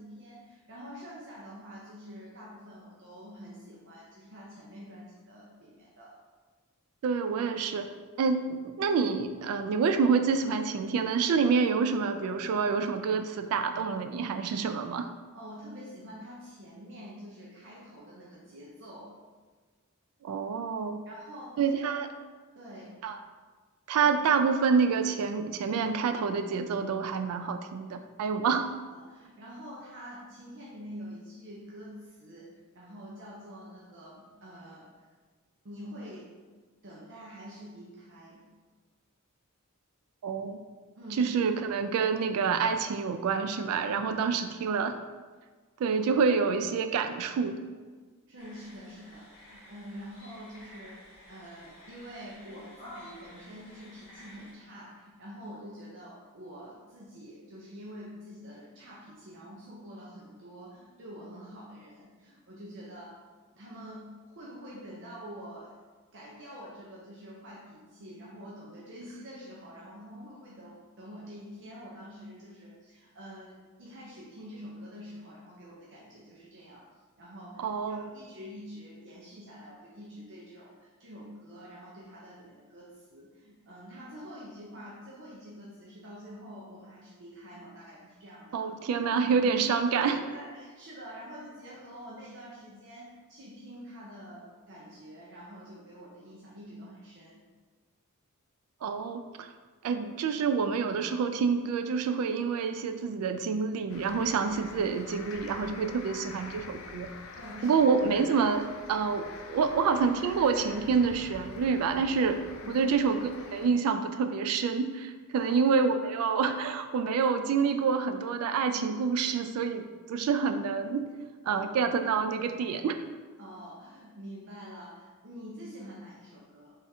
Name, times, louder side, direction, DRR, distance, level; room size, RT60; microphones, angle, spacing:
voice 1, 0.0-6.2 15.3-19.1 21.1-22.0 22.5-23.0 24.0-24.1 28.9-35.1 35.6-36.3 36.8-38.5 40.5-40.6 41.0-41.3 43.8-44.6 48.3-51.0 51.3-63.2 63.5-65.8 66.1-88.7 89.0-89.3 89.9-97.4 107.3-107.8 112.6-112.8 115.3-115.8 121.4-121.9 123.4-126.7, equal, 55° right, -5 dB, 0.7 m, -46 dB
voice 2, 7.0-7.9 8.2-15.1 20.2-21.0 21.6-22.1 23.0-23.2 23.9-28.7 40.2-40.6 41.2-45.0 45.8-47.6 77.6-78.1 88.5-90.2 98.8-99.5 99.8-107.1 107.6-112.4 112.7-121.1 121.5-123.0, right 5 dB, 80° right, 8 dB, 0.3 m, -27 dB
sound 1, 48.4-54.5, equal, 30° left, 1.4 m, -51 dB
sound 2, 103.9-113.7, left 4 dB, 65° left, 0.4 m, -46 dB
3.5 x 3.4 x 4.3 m, 1.4 s
head